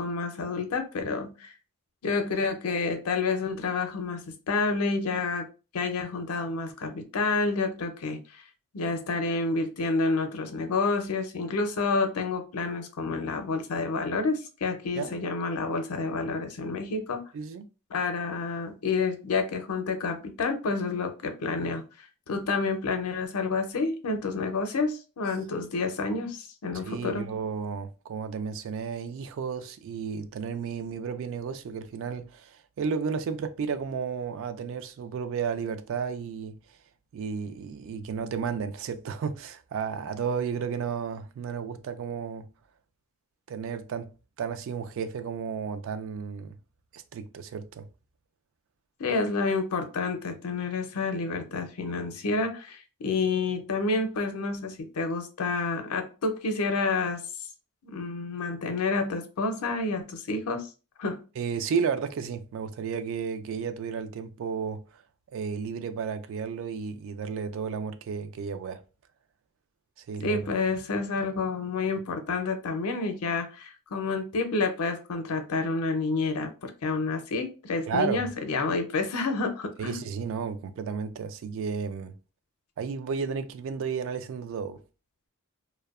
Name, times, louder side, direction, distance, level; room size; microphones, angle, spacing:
voice 1, 0.0-1.5 2.0-5.5 5.7-8.4 8.7-17.2 17.9-21.8 22.3-27.4 49.0-57.2 57.9-60.6 61.0-61.2 70.2-80.0, left 3 dB, 85° left, 0.5 m, -29 dB
voice 2, 17.3-17.6 26.7-36.6 37.1-42.4 43.5-44.1 44.4-46.6 46.9-47.9 61.4-64.8 65.3-68.8 70.1-70.4 77.9-78.3 79.8-82.1 82.8-84.8, right 6 dB, 60° right, 0.3 m, -33 dB
2.6 x 2.1 x 2.3 m
head